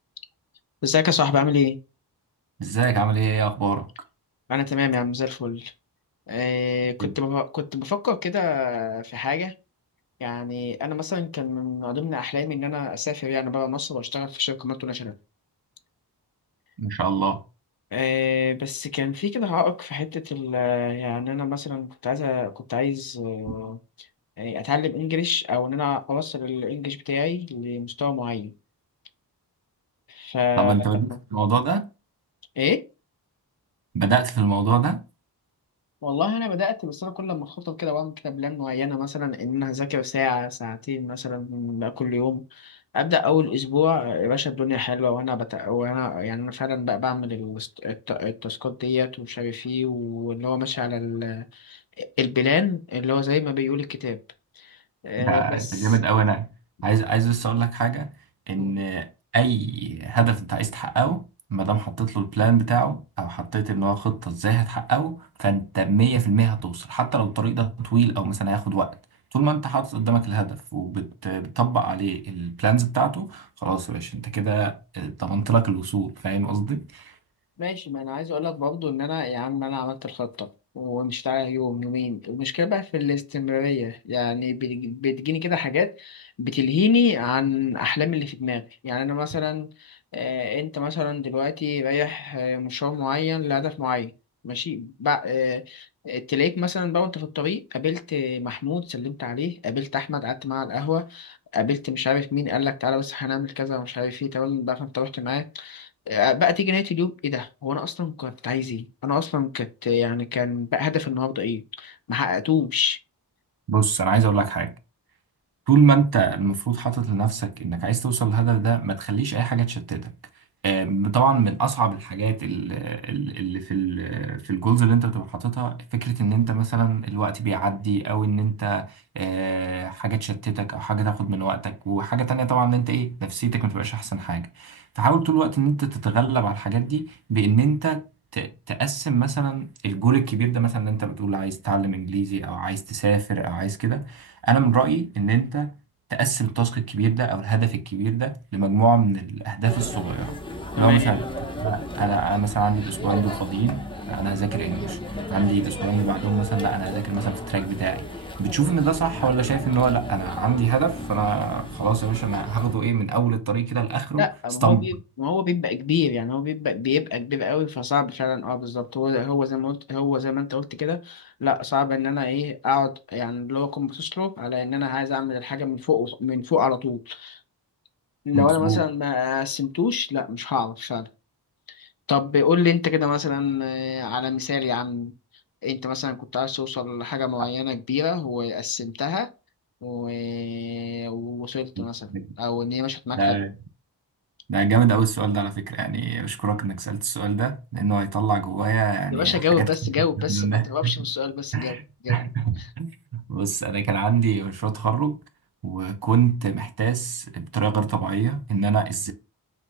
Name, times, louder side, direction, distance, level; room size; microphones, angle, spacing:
voice 1, 0.8-1.8 4.5-5.7 6.3-9.5 10.2-15.1 17.9-24.1 24.4-28.5 30.1-30.7 31.1-31.2 32.6-32.8 36.0-54.2 54.6-54.8 55.0-55.9 58.6-58.7 77.6-80.5 80.7-94.1 94.4-113.0 150.8-151.1 164.2-177.4 178.3-181.1 181.7-185.1 185.6-189.3 189.8-192.1 192.4-193.4 199.1-201.8 202.0-202.2 202.6-202.7, left 7 dB, 60° left, 0.6 m, -25 dB
voice 2, 2.6-3.9 7.0-7.1 16.8-17.4 30.6-31.8 33.9-35.0 55.2-56.5 56.8-58.1 58.5-59.1 59.3-61.3 61.5-69.0 69.3-77.1 113.7-114.8 115.7-120.1 120.6-138.0 138.3-145.7 146.1-150.4 150.8-151.2 151.6-155.0 155.3-158.1 158.4-164.2 164.6-164.8 178.3-178.8 191.8-191.9 192.1-192.3 193.2-193.5 194.5-199.7 200.3-201.0 201.5-201.8 202.1-205.2 205.6-209.1, right 6 dB, 70° right, 0.6 m, -23 dB
sound 1, 149.7-162.8, left 1 dB, 10° left, 0.8 m, -34 dB
5.9 x 2.3 x 3.1 m
wide cardioid pair, 45°, 40 cm